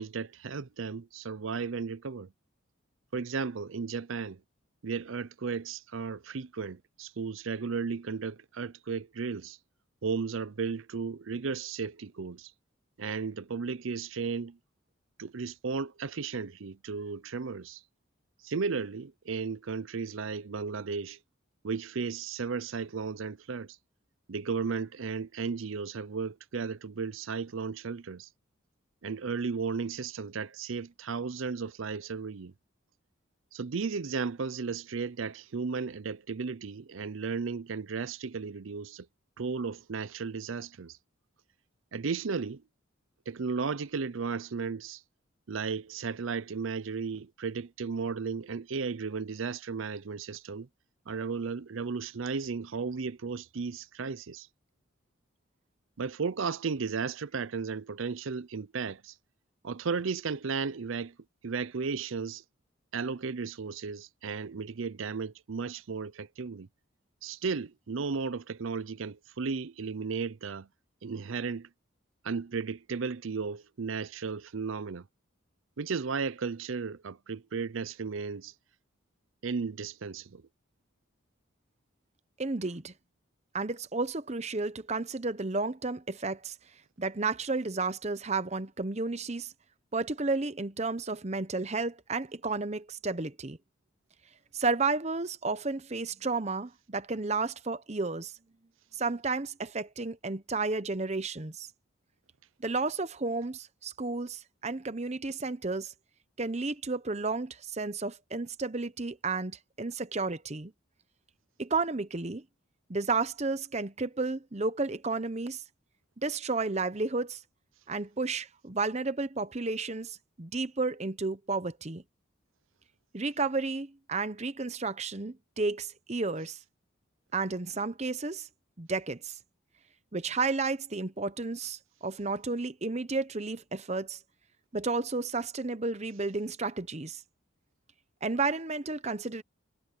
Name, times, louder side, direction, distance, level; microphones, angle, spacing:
voice 1, 0.0-2.3 3.1-4.4 4.8-9.6 10.0-12.5 13.0-14.6 15.2-17.8 18.4-21.2 21.6-23.8 24.3-28.3 29.0-32.5 33.5-39.1 39.4-41.0 41.9-42.6 43.3-45.0 45.5-50.7 51.1-54.5 56.0-59.1 59.6-61.1 61.4-62.4 62.9-66.7 67.2-70.7 71.0-71.7 72.2-75.1 75.8-78.5 79.4-80.4, right 5 dB, 75° right, 0.6 m, -34 dB
voice 2, 82.4-82.9 83.5-86.6 87.0-89.5 89.9-93.6 94.5-98.3 98.9-101.7 102.6-105.9 106.4-110.7 111.6-112.4 112.9-115.6 116.2-117.4 117.9-122.0 123.1-126.6 127.3-128.5 128.8-129.4 130.1-134.2 134.7-137.2 138.2-139.4, right 3 dB, 30° right, 0.8 m, -32 dB
head